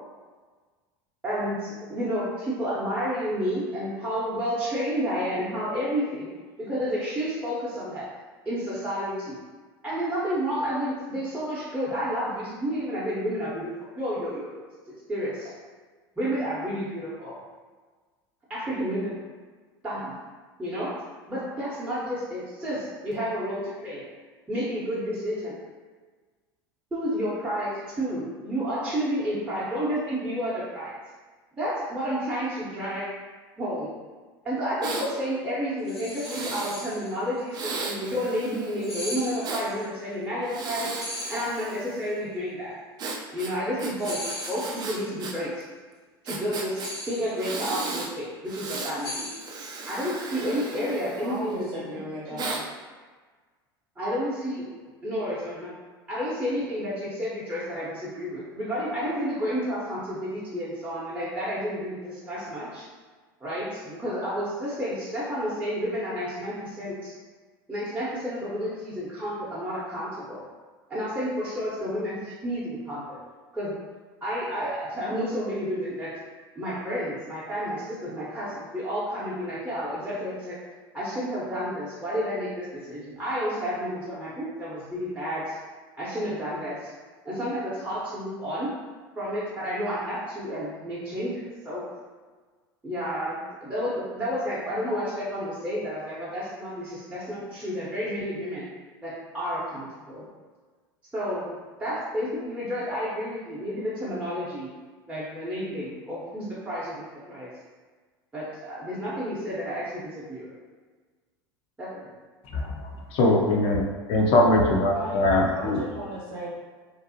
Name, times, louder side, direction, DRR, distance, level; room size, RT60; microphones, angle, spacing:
voice 1, 1.2-6.3 6.6-8.1 8.4-9.4 9.8-14.6 15.1-15.5 16.2-17.4 18.5-19.2 19.8-20.2 20.6-20.9 21.3-24.0 24.5-25.6 26.9-31.0 31.5-33.1 33.6-33.9 34.4-40.9 41.3-42.8 43.3-44.2 44.5-45.7 46.2-49.3 49.9-52.0 54.0-54.7 55.0-55.7 56.1-62.9 63.4-67.2 67.7-70.4 70.9-73.2 73.5-73.7 74.2-76.1 76.6-80.6 80.9-85.6 86.0-86.9 87.2-88.7 89.2-91.8 92.8-98.7 99.0-100.2 101.1-101.5 101.8-104.7 105.1-107.5 108.3-110.5 111.8-112.0, equal, 10° right, -10 dB, 0.8 m, -30 dB
Breathing, 34.8-35.1 36.2-36.8 37.5-39.7 40.4-42.1 43.0-45.3 45.6-45.7 46.3-46.9 47.4-48.1 48.5-49.0 49.4-51.6 52.4-52.6, right 4 dB, 35° right, 0.4 m, -35 dB
sound 1, 35.9-37.4 38.8-39.8 40.9-42.1 44.0-45.1 46.8-47.7 49.0-50.0, left 1 dB, 90° left, 0.8 m, -38 dB
voice 2, 51.2-52.6 114.9-116.5, right 1 dB, 75° right, -5 dB, 0.7 m, -36 dB
voice 3, 113.2-115.8, left 2 dB, 50° left, 0 dB, 0.6 m, -21 dB
2.6 x 2.0 x 2.7 m, 1.4 s
hypercardioid pair, 80°, 13 cm